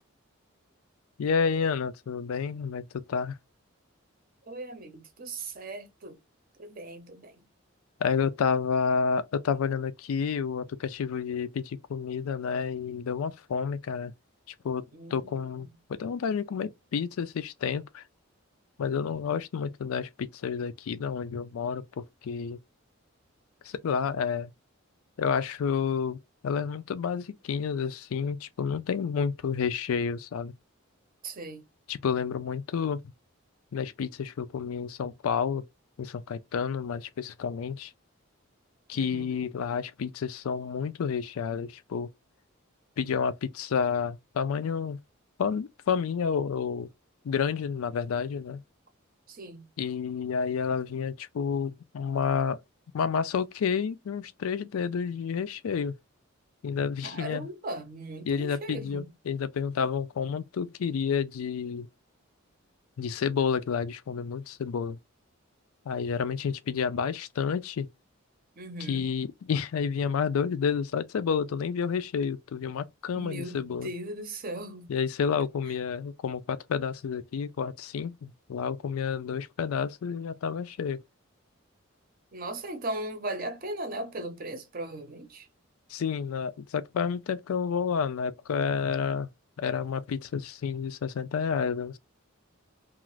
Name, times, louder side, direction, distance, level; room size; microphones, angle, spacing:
voice 1, 1.2-3.4 8.0-14.1 14.6-18.0 18.8-22.6 23.6-24.5 25.2-30.5 31.9-33.0 33.7-35.6 36.0-37.9 38.9-42.1 43.0-45.0 45.4-46.9 47.2-48.6 49.8-52.6 52.9-55.9 56.6-57.5 58.3-61.9 63.0-65.0 65.9-67.9 68.8-73.9 74.9-81.0 85.9-89.3 89.6-92.0, left 6 dB, 85° left, 0.4 m, -30 dB
voice 2, 4.5-6.2 6.6-7.5 14.9-15.7 31.2-31.6 38.9-39.5 49.3-49.7 57.0-59.1 68.6-69.1 73.1-74.9 82.3-85.5, right 1 dB, 40° right, 0.6 m, -38 dB
2.4 x 2.4 x 3.1 m
head